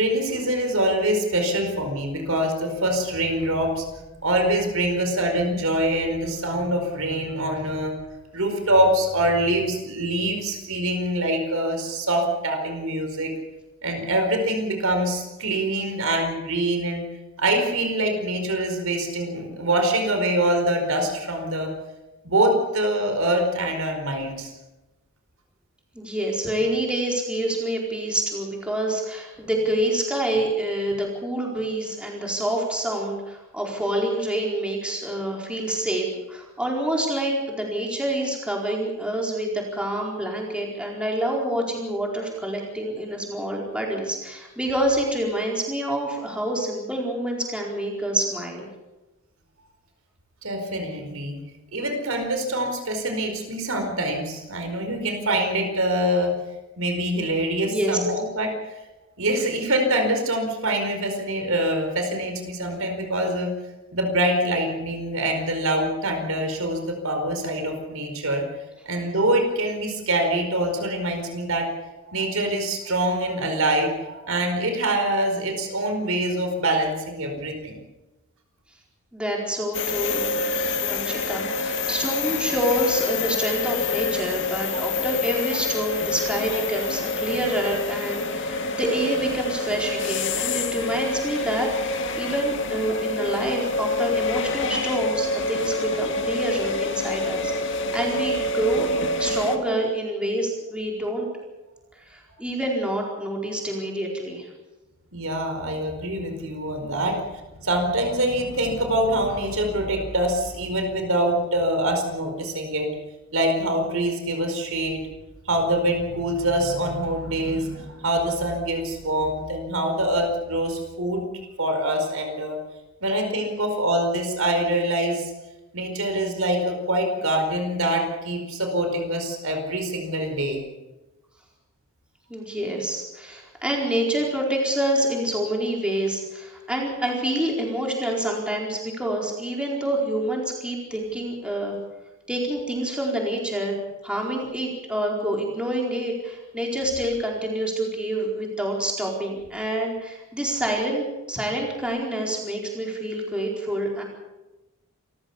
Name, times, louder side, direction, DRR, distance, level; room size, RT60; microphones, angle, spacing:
voice 1, 0.0-7.9 8.3-13.3 13.8-17.0 17.4-21.7 22.2-24.5 50.4-51.4 51.7-56.3 56.8-58.5 59.2-63.5 63.9-68.4 68.8-71.7 72.1-77.8 84.7-84.8 105.1-112.9 113.3-115.0 115.4-121.3 121.6-122.6 123.0-125.3 125.7-130.6, right 1 dB, 70° right, 5 dB, 4.7 m, -24 dB
voice 2, 25.9-48.7 57.7-58.0 79.1-80.3 80.8-98.9 99.2-101.3 102.1-104.5 132.3-141.8 142.3-143.8 144.0-154.0, right 1 dB, 5° right, -1 dB, 4.4 m, -27 dB
sound 1, 79.7-99.6, left 3 dB, 55° left, 2.1 m, -27 dB
28.0 x 15.0 x 7.2 m, 1.1 s
head